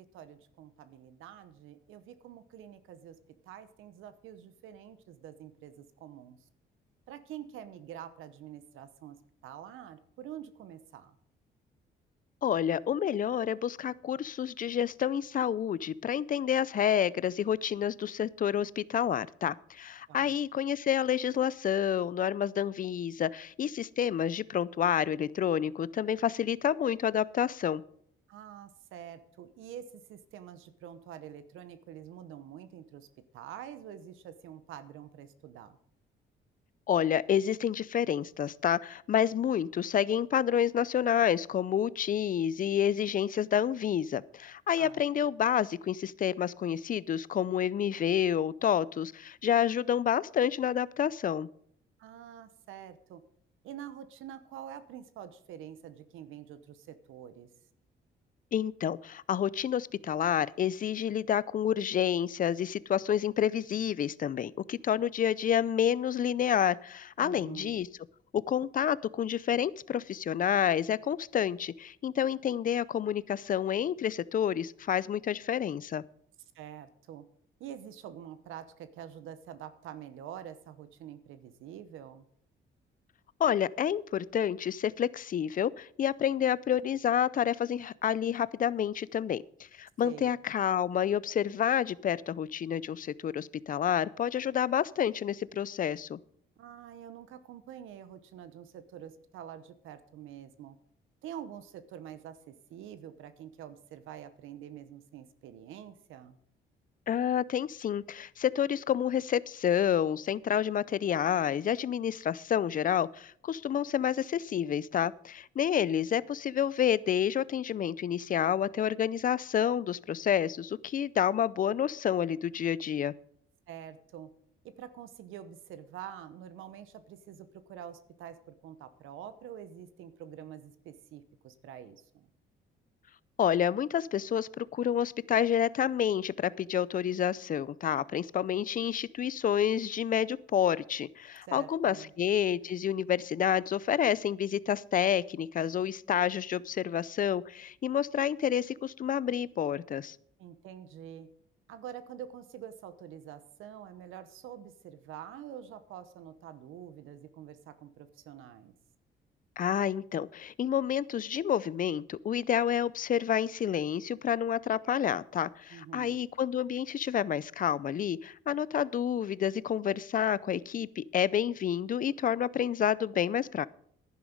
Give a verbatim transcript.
escritório de contabilidade, eu vi como clínicas e hospitais têm desafios diferentes das empresas comuns. Para quem quer migrar para a administração hospitalar, por onde começar? Olha, o melhor é buscar cursos de gestão em saúde para entender as regras e rotinas do setor hospitalar, tá? Tá. Aí, conhecer a legislação, normas da Anvisa e sistemas de prontuário eletrônico também facilita muito a adaptação. Ah, certo. E esses sistemas de prontuário eletrônico, eles mudam muito entre hospitais ou existe assim um padrão para estudar? Olha, existem diferenças, tá? Mas muitos seguem padrões nacionais, como o T I S e exigências da Anvisa. Aí Ah, aprender o básico em sistemas conhecidos, como o M V ou TOTUS, já ajudam bastante na adaptação. ah, certo. E na rotina, qual é a principal diferença de quem vem de outros setores? Então, a rotina hospitalar exige lidar com urgências e situações imprevisíveis também, o que torna o dia a dia menos linear. Além Uhum. disso, o contato com diferentes profissionais é constante, então entender a comunicação entre setores faz muita diferença. Certo. E existe alguma prática que ajuda a se adaptar melhor a essa rotina imprevisível? Olha, é importante ser flexível e aprender a priorizar tarefas em- ali rapidamente também. Manter a Sei. calma e observar de perto a rotina de um setor hospitalar pode ajudar bastante nesse processo. Ah, eu nunca acompanhei a rotina de um setor hospitalar de perto mesmo. Tem algum setor mais acessível para quem quer observar e aprender mesmo sem experiência? Ah, tem sim. Setores como recepção, central de materiais e administração geral costumam ser mais acessíveis, tá? Neles é possível ver desde o atendimento inicial até a organização dos processos, o que dá uma boa noção ali do dia a dia. Certo. E para conseguir observar, normalmente é preciso procurar hospitais por conta própria ou existem programas específicos para isso? Olha, muitas pessoas procuram hospitais diretamente para pedir autorização, tá? Principalmente em instituições de médio porte. Algumas Certo. redes e universidades oferecem visitas técnicas ou estágios de observação e mostrar interesse costuma abrir portas. Entendi. Agora, quando eu consigo essa autorização, é melhor só observar ou eu já posso anotar dúvidas e conversar com profissionais? Ah, então, em momentos de movimento, o ideal é observar em silêncio para não atrapalhar, tá? Uhum. Aí, quando o ambiente estiver mais calmo ali, anotar dúvidas e conversar com a equipe é bem-vindo e torna o aprendizado bem mais prático.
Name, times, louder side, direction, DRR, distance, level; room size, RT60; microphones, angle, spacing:
voice 1, 0.0-3.2 3.4-6.4 7.1-11.1 20.1-20.3 28.3-33.1 33.3-35.8 44.8-45.0 52.0-53.2 53.6-57.5 67.2-67.8 76.5-77.3 77.6-82.3 90.0-90.3 96.6-100.8 101.2-106.4 123.7-124.3 124.6-132.3 141.4-142.1 150.4-151.3 151.7-158.7 165.7-166.2, right 10 dB, 85° right, 12 dB, 0.9 m, -46 dB
voice 2, 12.4-27.8 36.9-51.5 58.5-67.9 68.5-76.0 83.4-89.4 89.7-96.2 107.1-123.1 133.4-150.2 159.6-173.7, left 9 dB, 45° left, 20 dB, 0.5 m, -29 dB
11.0 x 10.5 x 5.2 m, 0.64 s
cardioid pair, 90°, 20 cm